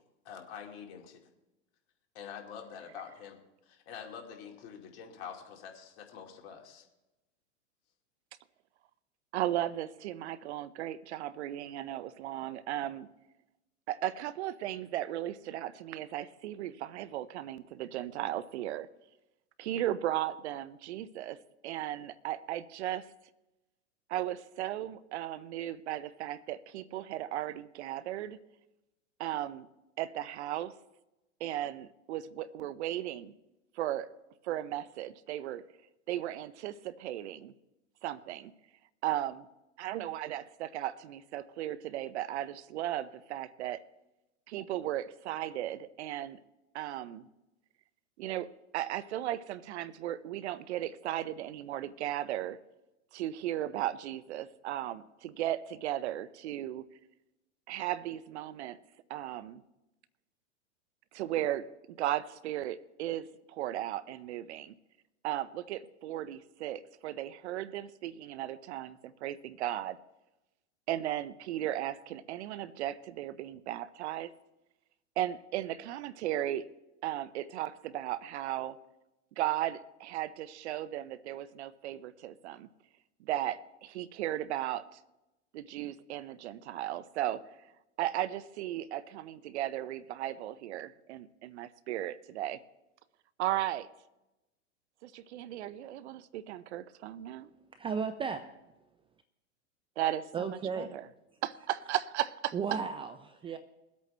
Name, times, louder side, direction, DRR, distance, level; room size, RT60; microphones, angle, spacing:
voice 1, 0.2-1.2 2.1-6.9, left 7 dB, 50° left, 2 dB, 2.4 m, -46 dB
voice 2, 9.3-13.1 13.9-18.9 19.6-23.1 24.1-28.4 29.2-29.7 30.0-30.7 31.4-33.3 33.8-34.1 34.4-35.6 36.1-37.5 38.0-38.5 39.0-39.5 39.8-43.8 44.5-46.4 46.7-47.3 48.2-52.6 53.1-56.8 57.7-58.8 59.1-59.6 61.1-64.7 65.2-70.0 70.9-74.3 75.2-76.7 77.0-78.8 79.4-82.7 83.2-85.0 85.5-87.4 88.0-92.6 93.4-93.9 95.0-97.5 100.0-101.1 101.4-102.5, right 13 dB, 65° right, 17 dB, 0.7 m, -36 dB
voice 3, 97.8-98.4 100.3-100.9 102.5-103.6, right 6 dB, 15° right, 9 dB, 0.4 m, -34 dB
22.0 x 8.3 x 3.3 m, 0.98 s
hypercardioid pair, 110°, 36 cm